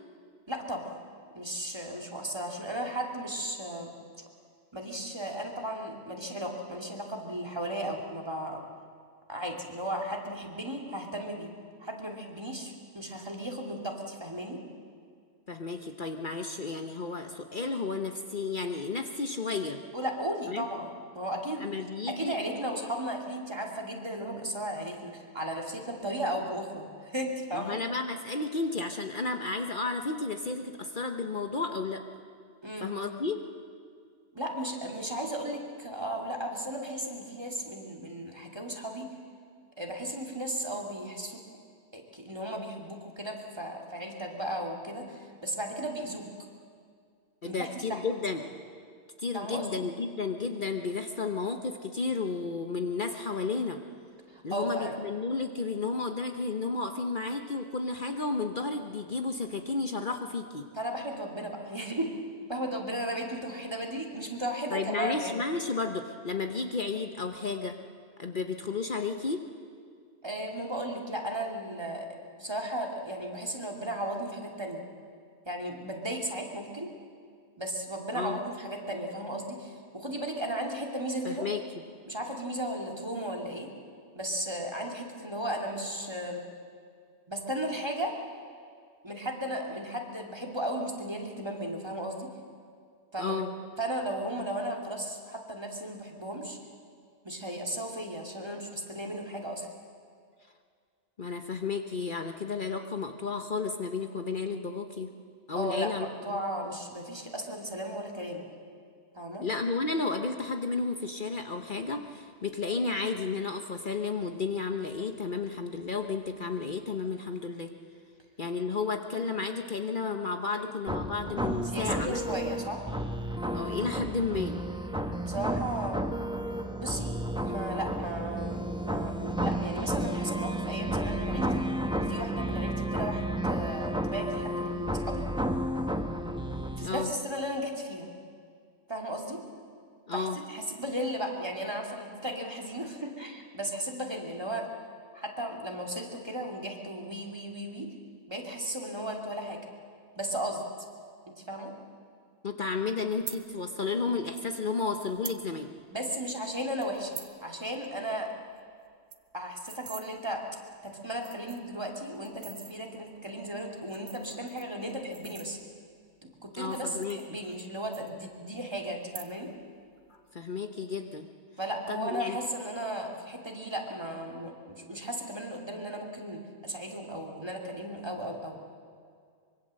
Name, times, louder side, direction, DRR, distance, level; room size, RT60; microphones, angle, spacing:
voice 1, 0.5-0.9 1.3-3.9 4.7-8.6 9.3-11.5 11.8-14.6 19.9-21.6 22.1-27.8 32.6-32.9 34.3-39.1 39.8-41.4 41.9-46.3 47.4-48.0 49.3-49.8 54.3-55.0 60.7-62.1 62.5-65.4 70.2-72.1 72.4-74.8 75.4-76.9 77.6-81.4 82.1-83.7 84.2-86.4 87.3-88.2 89.0-92.3 93.1-93.4 93.8-96.6 97.2-99.7 105.5-108.4 109.1-109.5 120.5-120.8 121.6-122.8 125.1-126.0 126.8-127.1 127.4-131.6 131.9-135.2 136.8-138.1 138.9-139.4 140.1-144.7 145.1-147.9 148.3-149.6 150.2-150.6 151.3-151.7 155.9-158.3 159.3-160.4 160.8-165.6 166.2-169.5 171.6-178.6, right 1 dB, 25° right, 1 dB, 2.6 m, -35 dB
voice 2, 15.5-19.8 20.5-20.7 21.6-22.4 27.5-32.0 32.8-33.4 47.4-48.5 49.2-53.8 54.4-60.7 64.7-67.8 68.2-69.4 78.1-78.4 81.2-81.6 93.2-93.5 101.2-105.1 105.5-106.4 109.4-117.7 118.4-122.4 123.5-124.6 136.8-137.1 140.1-140.4 152.4-155.7 166.5-167.2 170.3-171.3 171.9-172.4, left 4 dB, 50° left, 5 dB, 1.2 m, -32 dB
sound 1, 120.9-136.9, right 1 dB, 5° right, 1.0 m, -32 dB
key shaking jingle, 153.1-153.4 154.4-154.5 155.0-155.4 155.8-155.9 156.1-156.3 156.8-157.4 157.7-157.9 158.2-158.3 158.6-158.7 158.9-160.1 160.7-160.8 161.1-161.7 162.2-162.7 163.7-165.9 166.6-167.7 167.9-168.6 169.0-169.6 169.9-170.3, right 7 dB, 85° right, 1.3 m, -44 dB
24.5 x 23.0 x 7.7 m, 2.1 s
omnidirectional pair, 1.1 m